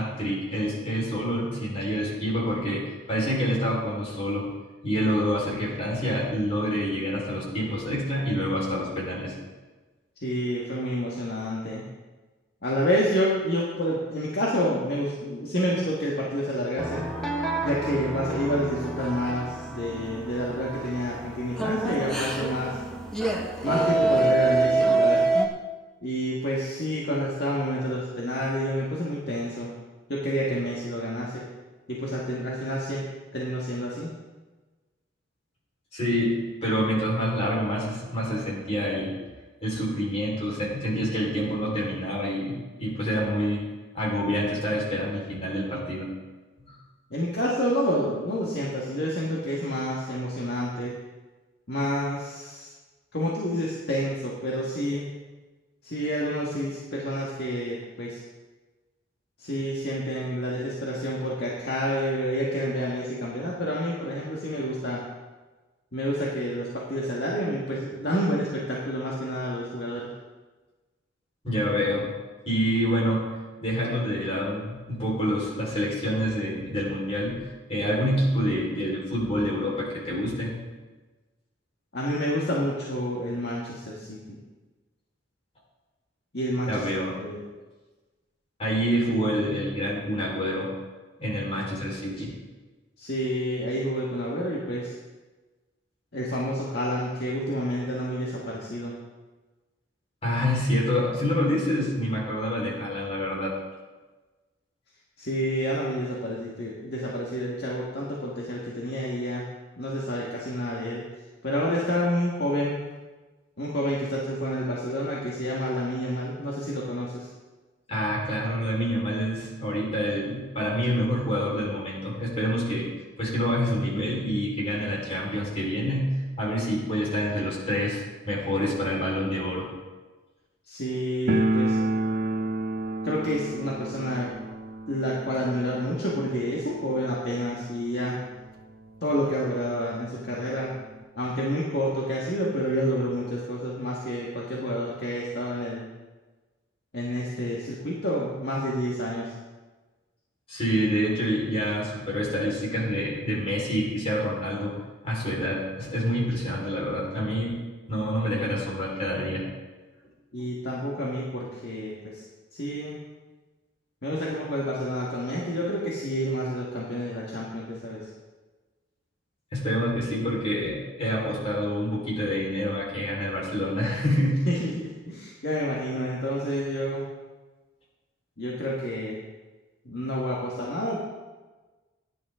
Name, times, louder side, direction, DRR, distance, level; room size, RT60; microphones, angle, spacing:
voice 1, 0.0-4.5 4.8-9.3 35.9-39.1 39.6-43.6 43.9-46.1 46.7-46.8 71.4-72.1 72.5-80.6 86.7-87.1 88.6-90.7 91.2-92.4 100.2-103.5 117.9-122.9 123.2-129.7 150.5-154.8 155.0-157.6 157.9-159.5 169.5-174.5, equal, 35° left, -4 dB, 4.3 m, -27 dB
voice 2, 10.2-11.8 12.6-17.1 17.6-22.8 23.6-25.2 26.0-29.7 30.1-31.4 31.9-33.0 33.3-34.1 47.1-50.9 51.7-52.7 53.1-55.1 55.8-58.2 59.4-65.0 65.9-70.1 81.9-84.4 86.3-86.8 87.2-87.4 93.0-94.9 96.1-99.0 105.2-109.4 109.8-111.0 111.4-112.8 113.6-117.3 130.6-131.8 133.0-134.3 134.9-138.2 139.0-140.7 141.1-145.8 146.9-149.3 160.3-162.2 162.5-163.0 164.0-168.0 174.5-177.0 178.4-179.2 179.8-181.0, equal, 60° left, -4 dB, 1.8 m, -29 dB
sound 1, 16.8-25.5, right 2 dB, 5° left, 1.4 m, -27 dB
sound 2, 131.3-138.0 138.2-138.3 138.6-138.7 139.4-139.5 139.8-141.0, right 1 dB, 55° right, 0.7 m, -30 dB
16.0 x 10.5 x 3.7 m, 1.2 s
head